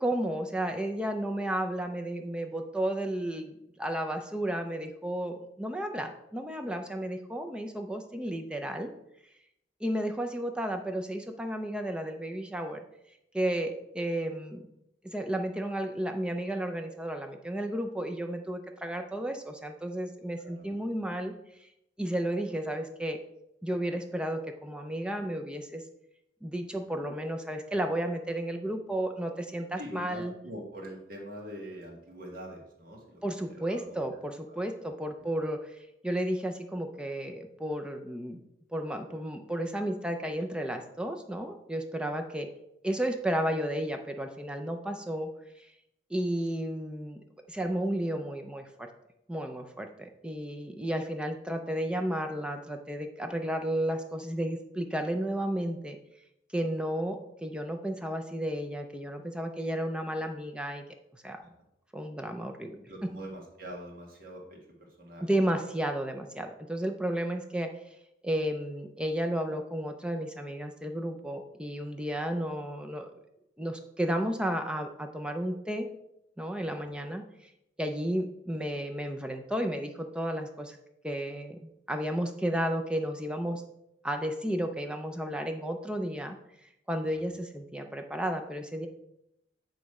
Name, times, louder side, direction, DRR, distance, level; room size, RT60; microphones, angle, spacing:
voice 1, 0.0-8.9 9.8-12.8 13.3-14.6 15.0-21.3 21.6-21.7 22.0-23.2 23.6-25.8 26.4-30.3 33.2-38.4 38.7-42.5 42.8-45.3 45.6-45.7 46.1-48.9 49.3-56.0 56.5-60.8 61.1-61.4 61.9-62.8 65.2-67.7 68.2-73.1 73.6-75.9 76.4-77.2 77.8-80.8 81.0-83.6 84.0-86.4 86.9-88.9, right 1 dB, 5° right, 5 dB, 0.4 m, -33 dB
voice 2, 29.8-34.0 34.5-34.6 35.2-35.3 62.7-65.5 76.7-76.8, equal, 50° right, -1 dB, 1.7 m, -44 dB
9.1 x 3.1 x 4.8 m, 0.84 s
head